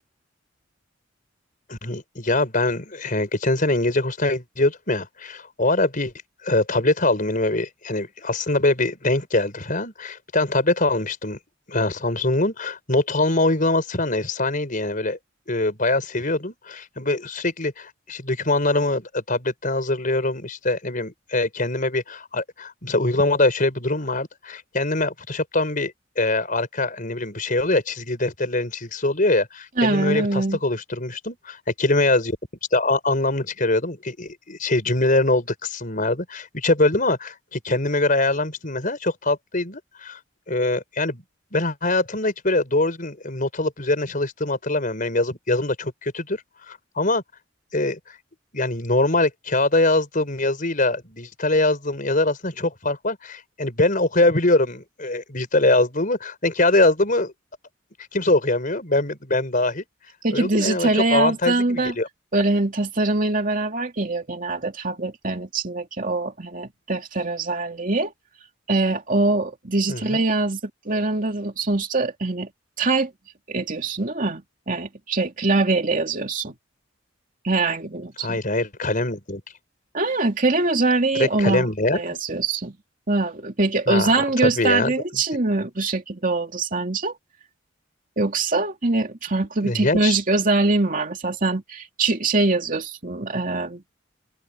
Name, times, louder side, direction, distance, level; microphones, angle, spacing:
voice 1, 1.7-6.1 6.4-11.4 11.7-15.2 15.5-32.4 32.7-40.2 40.5-41.2 41.5-47.2 47.7-48.2 48.5-57.3 58.1-59.8 60.3-62.1 69.9-70.2 78.2-79.4 81.1-82.0 83.9-84.9 89.6-90.1, left 2 dB, 45° left, 5.5 m, -23 dB
voice 2, 29.8-30.6 60.2-61.9 62.3-68.1 68.7-70.6 70.8-72.5 72.8-73.1 73.5-76.5 77.4-78.4 79.9-82.8 83.1-87.2 88.2-93.9, right 3 dB, 45° right, 2.6 m, -23 dB
head